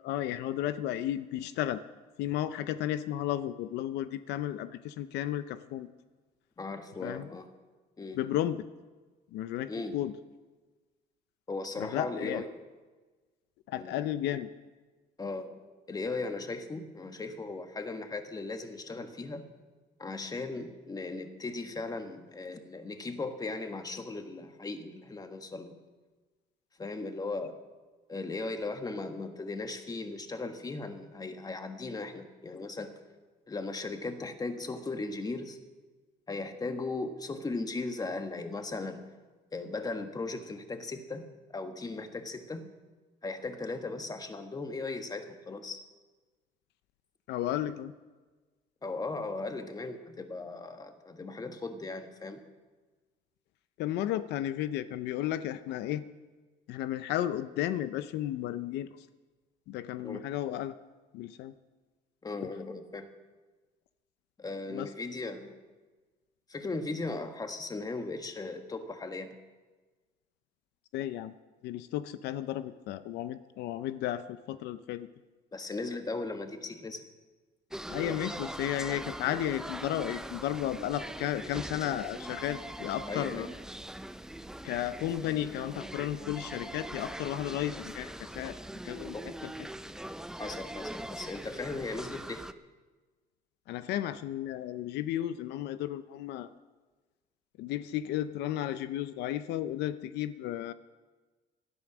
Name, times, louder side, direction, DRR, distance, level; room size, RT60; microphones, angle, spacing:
voice 1, 0.0-1.8 2.2-5.9 7.0-7.3 8.1-8.6 9.3-10.1 11.8-12.4 13.7-14.5 47.3-47.9 53.8-56.0 56.7-59.1 59.7-60.8 61.1-61.6 62.4-62.5 64.7-64.9 70.9-71.3 71.6-75.1 77.9-83.5 84.6-88.6 88.8-89.7 93.7-96.5 97.6-100.7, left 12 dB, 85° left, 12 dB, 0.7 m, -33 dB
voice 2, 6.6-7.5 8.0-8.2 9.7-10.0 11.5-12.5 13.7-14.1 15.2-19.5 20.0-25.8 26.8-27.6 28.1-32.9 33.5-35.6 36.3-39.0 39.5-42.7 43.2-45.8 48.8-52.4 60.0-60.2 62.2-63.1 64.4-65.6 66.5-69.4 75.5-77.0 83.1-83.5 89.1-89.3 90.4-92.4, left 3 dB, 20° left, 7 dB, 1.7 m, -37 dB
sound 1, 77.7-92.5, right 1 dB, 5° right, 0.6 m, -42 dB
18.5 x 12.5 x 6.2 m, 1.3 s
cardioid pair, 110°, 17 cm